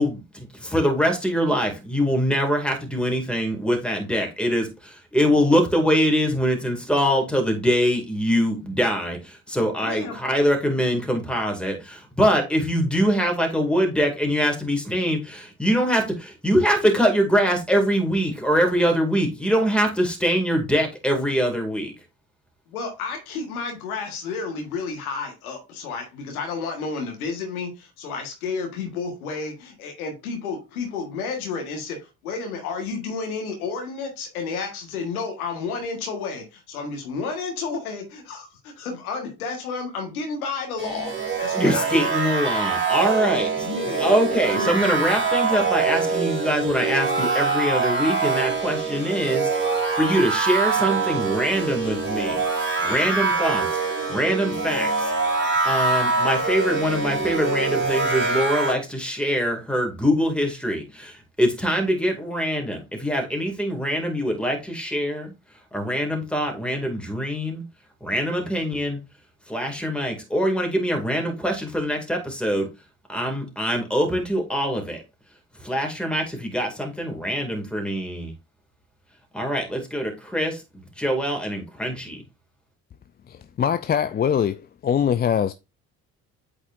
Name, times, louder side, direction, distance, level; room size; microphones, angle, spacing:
voice 1, 0.0-21.9 41.5-43.7 44.0-52.4 52.8-53.7 54.1-55.1 55.7-65.3 65.7-67.6 68.0-69.0 69.5-72.7 73.1-75.0 75.6-78.3 79.3-82.2, equal, ahead, 2.3 m, -23 dB
voice 2, 9.8-10.2 22.7-42.1 43.6-44.1 44.5-44.7, left 4 dB, 85° left, 1.6 m, -31 dB
sound 1, 40.8-58.7, right 4 dB, 25° right, 3.2 m, -24 dB
voice 3, 83.3-85.5, left 8 dB, 25° left, 0.4 m, -23 dB
8.2 x 4.9 x 2.6 m
hypercardioid pair, 55°, 42 cm